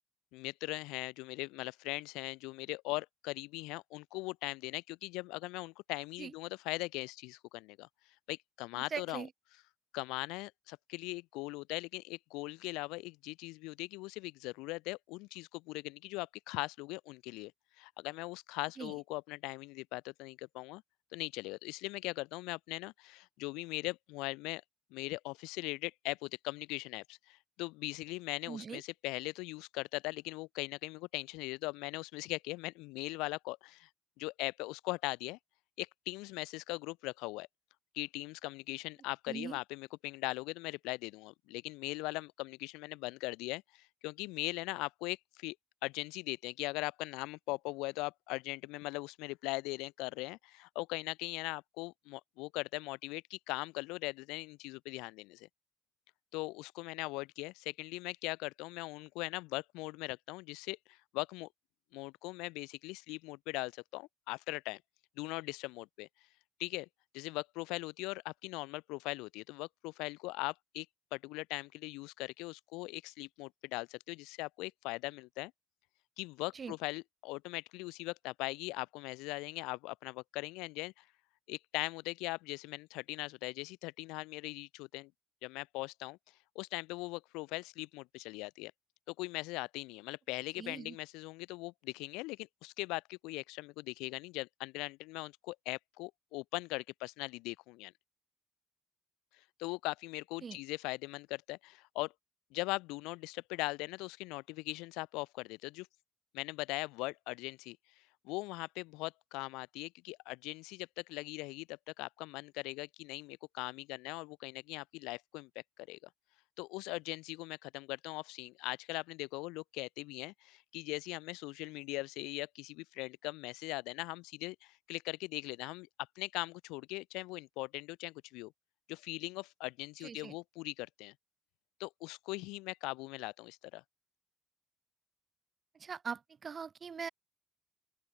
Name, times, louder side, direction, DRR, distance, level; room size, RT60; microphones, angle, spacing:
voice 1, 0.3-7.9 8.3-9.2 9.9-17.5 17.8-20.8 21.1-24.6 24.9-33.9 34.2-35.4 35.8-37.5 37.9-45.6 45.8-55.5 56.3-61.5 61.9-64.8 65.2-66.1 66.6-66.9 67.1-70.9 71.1-75.5 76.2-81.1 81.5-85.1 85.4-86.2 86.5-88.7 89.1-97.9 99.6-102.1 102.5-105.9 106.3-107.8 108.2-116.1 116.6-125.9 126.2-128.5 128.9-131.1 131.8-133.8, left 23 dB, 80° left, 0.8 m, -40 dB
voice 2, 8.7-9.3 18.8-18.9 28.5-28.8 39.3-39.6 76.5-76.7 90.6-91.0 100.4-100.6 130.0-130.3 135.7-137.1, right 6 dB, 45° right, 1.2 m, -41 dB
open air
hypercardioid pair, 50°, 0 cm